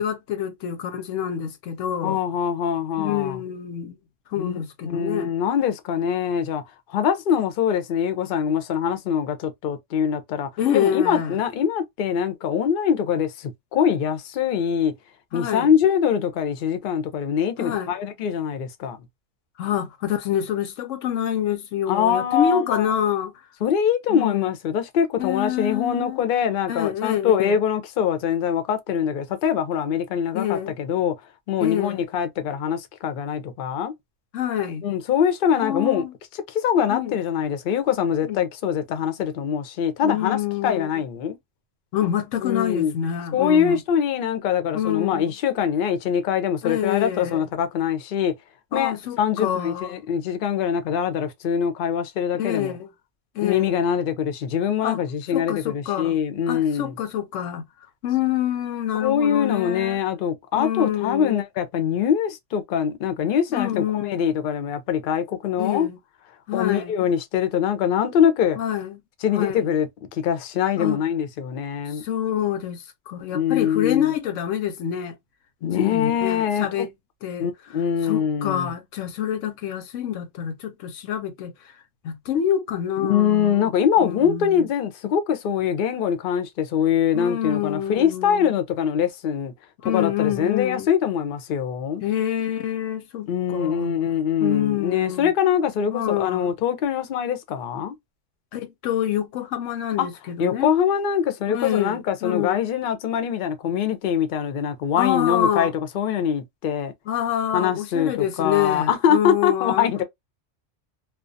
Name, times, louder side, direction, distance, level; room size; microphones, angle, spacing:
voice 1, 0.0-2.2 3.0-4.0 4.3-5.3 10.6-11.4 15.3-15.7 17.6-17.9 19.6-23.3 24.1-24.5 25.2-26.2 26.7-27.6 30.3-30.7 31.6-32.1 34.3-34.8 35.6-36.1 36.9-37.1 38.2-38.4 40.0-40.9 41.9-43.8 44.7-45.3 46.6-47.4 48.7-50.0 52.3-52.9 53.3-53.8 54.8-55.0 55.3-56.2 56.5-57.6 58.0-60.0 60.6-61.4 63.5-64.2 65.6-66.0 66.5-67.0 68.6-69.0 69.3-69.6 70.8-71.0 72.0-75.2 75.8-76.9 77.2-77.5 78.0-81.5 82.0-83.7 84.0-84.7 87.1-88.6 89.8-90.9 92.0-93.9 94.4-95.3 95.9-96.5 98.5-100.7 101.5-102.6 105.0-105.7 107.1-109.9, left 10 dB, 90° left, 1.0 m, -26 dB
voice 2, 2.0-3.4 4.4-6.6 6.9-14.9 15.3-19.0 21.9-22.8 23.6-31.1 31.5-33.9 34.8-36.1 36.3-41.4 42.4-42.9 43.3-48.3 48.7-52.7 53.4-56.9 59.0-65.9 66.5-68.6 69.2-72.0 73.3-74.1 75.6-76.7 77.4-78.7 83.0-89.5 89.8-92.0 93.3-98.0 100.0-100.1 100.4-106.9 107.5-110.0, left 8 dB, 60° left, 0.6 m, -23 dB
2.3 x 2.2 x 2.4 m
omnidirectional pair, 1.3 m